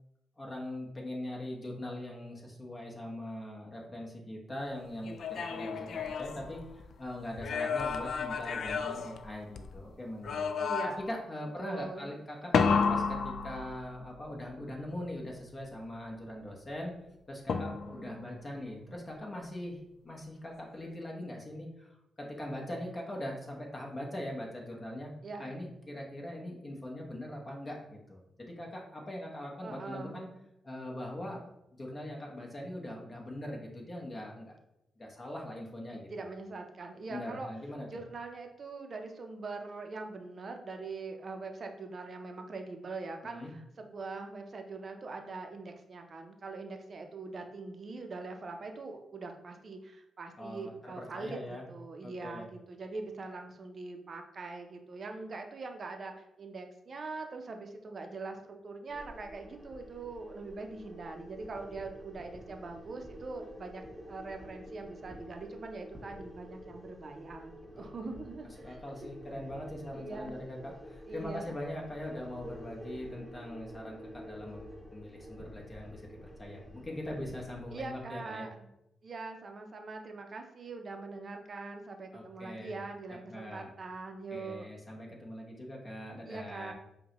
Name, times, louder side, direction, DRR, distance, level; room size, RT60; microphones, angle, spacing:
voice 1, 0.4-10.5 10.8-12.5 12.9-16.9 17.3-30.3 30.6-31.5 31.7-34.6 35.0-36.1 37.1-37.9 43.2-43.5 50.4-51.6 52.0-52.5 67.7-67.9 68.6-78.5 82.1-82.8 83.3-83.7 84.3-86.7, left 1 dB, 30° left, -1 dB, 0.9 m, -41 dB
sound 1, 5.0-6.9 7.4-9.8 10.2-11.2 12.5-14.1 17.5-18.1, left 5 dB, 65° left, 0.3 m, -32 dB
voice 2, 10.6-11.1 11.6-12.1 17.9-18.2 25.2-25.4 29.6-30.2 35.9-37.5 37.9-68.8 69.9-70.4 71.1-71.6 77.7-78.7 79.0-84.7 86.3-86.7, right 3 dB, 45° right, 4 dB, 0.5 m, -42 dB
sound 2, 58.9-78.0, equal, ahead, 1.0 m, -49 dB
5.3 x 2.2 x 2.9 m, 0.85 s
cardioid pair, 85°, 0 cm